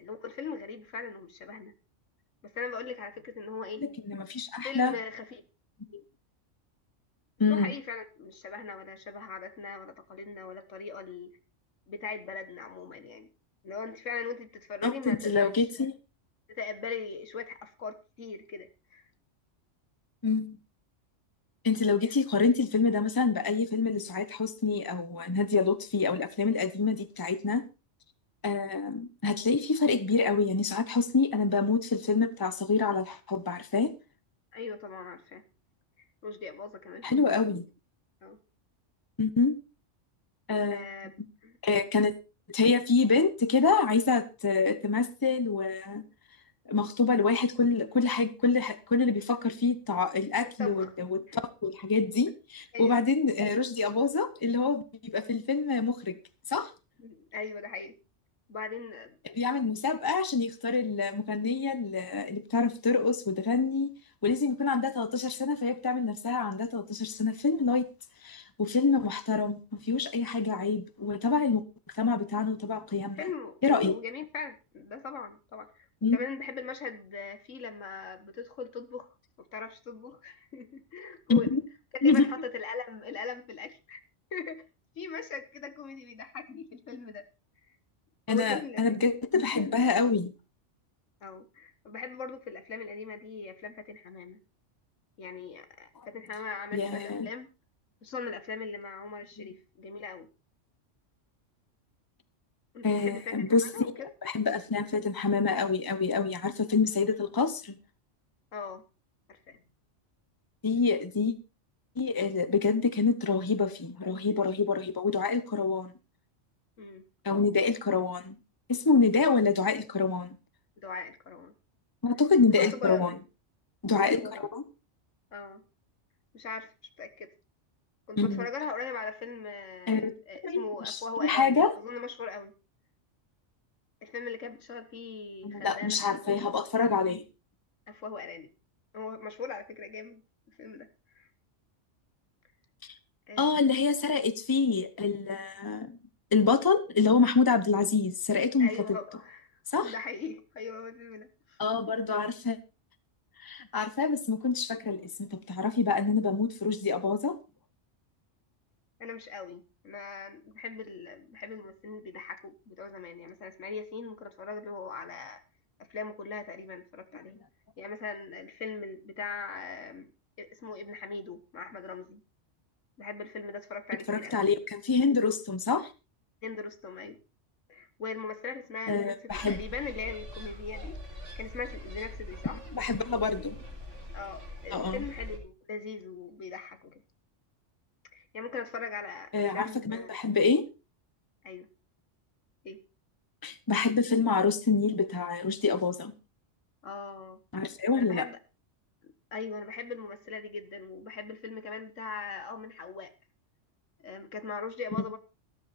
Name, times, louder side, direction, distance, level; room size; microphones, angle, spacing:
voice 1, 0.0-1.7 2.4-3.8 4.6-5.4 7.5-11.4 11.9-13.3 13.6-15.5 16.5-19.0 21.9-22.1 34.5-35.4 36.2-37.6 38.2-38.4 40.7-41.1 41.4-41.6 50.6-50.9 51.3-51.4 52.7-53.0 57.0-58.0 58.5-59.2 73.0-79.1 79.4-81.6 81.9-84.0 84.3-84.6 85.0-87.3 88.3-89.0 89.6-90.0 91.2-94.4 95.2-97.5 98.0-100.3 102.7-103.4 103.6-104.1 108.5-108.8 109.3-109.6 116.8-117.0 120.8-121.5 122.5-123.0 124.0-124.5 125.3-125.6 126.3-127.3 128.1-132.5 134.0-136.3 137.9-138.5 138.9-140.2 140.6-140.9 141.2-141.3 143.3-143.6 148.6-149.5 149.8-151.6 159.0-165.4 165.9-167.4 167.8-170.1 170.4-172.2 173.0-174.4 176.4-177.2 177.7-181.0 181.4-182.6 184.1-187.0 188.1-190.1 191.4-191.7 192.6-192.8 196.8-197.4 198.0-198.4 199.3-203.1 204.0-205.2, left 5 dB, 90° left, 1.8 m, -40 dB
voice 2, 3.8-4.9 5.9-6.0 7.4-7.7 14.8-15.9 20.2-20.6 21.6-27.6 28.4-33.9 37.0-37.6 39.2-39.5 40.5-40.9 41.6-42.1 42.5-46.0 46.7-56.2 56.5-56.7 59.3-63.9 64.2-67.8 68.2-71.6 72.0-73.2 73.6-73.9 76.0-76.2 81.3-81.6 82.0-82.3 88.3-90.3 96.7-97.3 99.4-99.5 102.8-103.9 104.2-107.7 110.6-111.3 112.0-115.9 117.2-118.4 118.7-120.4 122.0-123.1 123.8-124.2 124.5-124.6 128.2-128.4 129.9-130.1 130.4-131.7 135.4-137.2 142.8-142.9 143.4-146.0 146.3-148.7 149.7-149.9 151.6-152.6 153.4-157.4 174.1-175.9 178.9-179.6 182.7-183.5 184.7-185.0 189.3-190.7 193.4-196.1 197.5-198.2, left 4 dB, 20° left, 0.9 m, -27 dB
sound 1, 179.3-185.4, left 1 dB, 75° right, 3.9 m, -43 dB
13.5 x 13.0 x 4.2 m
omnidirectional pair, 1.3 m